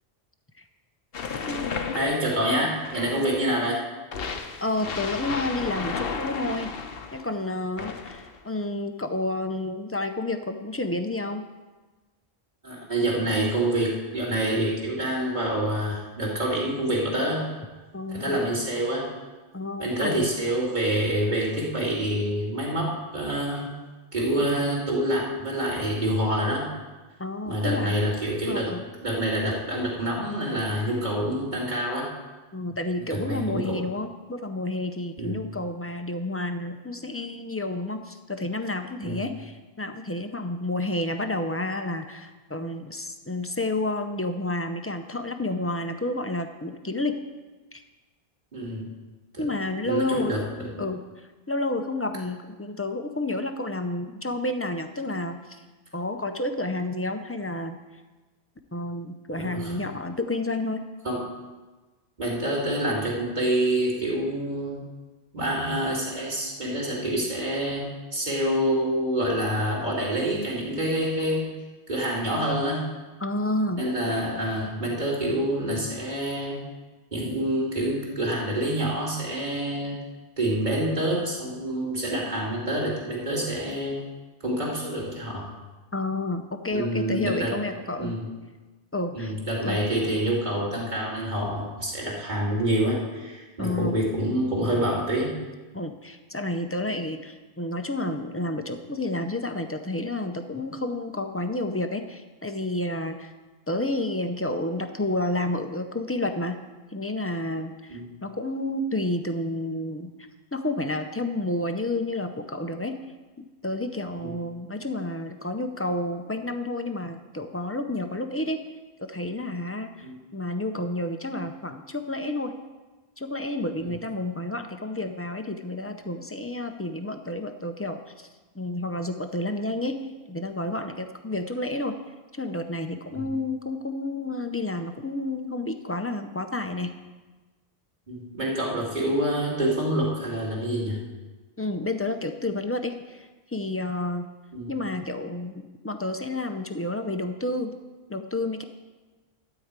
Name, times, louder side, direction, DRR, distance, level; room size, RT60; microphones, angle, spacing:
sound 1, 1.1-3.4 4.1-7.3 7.8-8.4, left 5 dB, 65° left, 1.0 m, -33 dB
voice 1, 1.9-3.8 12.6-17.5 18.1-19.1 19.8-23.7 24.1-26.7 27.4-28.8 29.0-32.1 33.0-33.8 35.2-35.4 39.0-39.3 48.5-48.9 49.3-49.5 49.8-50.7 59.3-59.8 61.0-61.2 62.2-64.8 65.3-71.5 71.9-72.8 73.8-76.6 77.1-80.0 80.4-84.0 84.4-85.5 86.7-87.6 88.0-88.3 89.1-95.3 107.9-108.1 114.2-114.3 120.0-120.1 123.8-123.9 133.1-133.2 138.1-141.0 144.5-144.7, right 1 dB, 45° right, -4 dB, 2.7 m, -27 dB
voice 2, 4.6-6.7 7.1-11.4 17.9-18.4 19.5-20.2 27.2-28.0 28.5-28.8 32.5-47.1 47.7-47.8 49.4-50.5 50.8-55.6 55.9-57.8 58.7-60.8 73.2-73.8 85.9-88.1 88.9-89.3 89.6-89.9 93.6-94.0 95.7-103.3 103.7-106.6 106.9-110.1 110.5-113.0 113.6-118.6 119.0-122.5 123.2-128.3 128.5-130.0 130.3-131.9 132.3-136.9 141.6-144.3 144.7-147.7 148.1-148.6, left 2 dB, 15° left, 7 dB, 0.5 m, -30 dB
12.0 x 4.9 x 8.2 m, 1.2 s
omnidirectional pair, 1.1 m